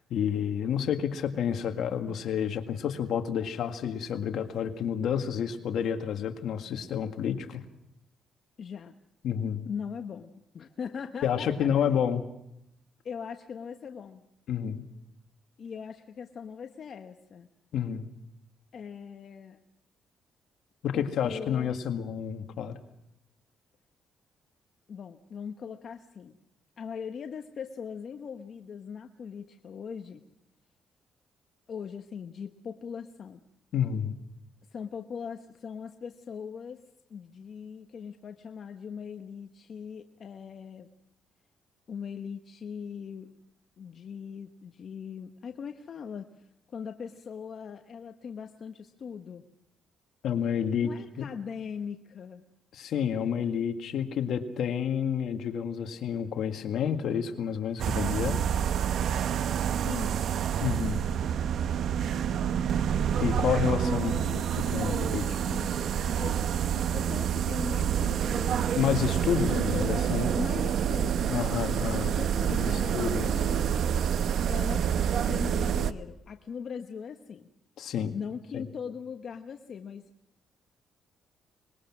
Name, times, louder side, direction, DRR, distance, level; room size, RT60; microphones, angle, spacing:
voice 1, 0.1-7.6 9.2-9.6 11.2-12.2 14.5-14.8 17.7-18.1 20.8-22.7 33.7-34.1 50.2-50.9 51.2-51.3 52.7-58.4 60.6-61.0 63.2-65.2 68.8-70.3 71.3-72.1 72.4-73.3 77.8-78.1 78.5-78.6, left 8 dB, 75° left, 6 dB, 1.9 m, -29 dB
voice 2, 8.6-8.9 9.6-11.7 13.0-14.2 15.6-17.5 18.7-19.6 20.9-21.8 24.9-26.4 26.8-30.2 31.7-33.4 34.7-36.8 37.1-40.9 41.9-43.4 43.8-49.4 50.8-52.4 59.8-60.5 63.8-64.3 64.9-65.7 66.1-68.9 69.5-69.9 70.3-71.5 72.0-73.8 74.5-74.9 75.3-77.5 78.1-80.1, left 6 dB, 55° left, 6 dB, 1.1 m, -40 dB
sound 1, 57.8-75.9, right 9 dB, 70° right, 0.9 m, -28 dB
24.5 x 21.5 x 6.2 m, 0.81 s
cardioid pair, 90°, 0 cm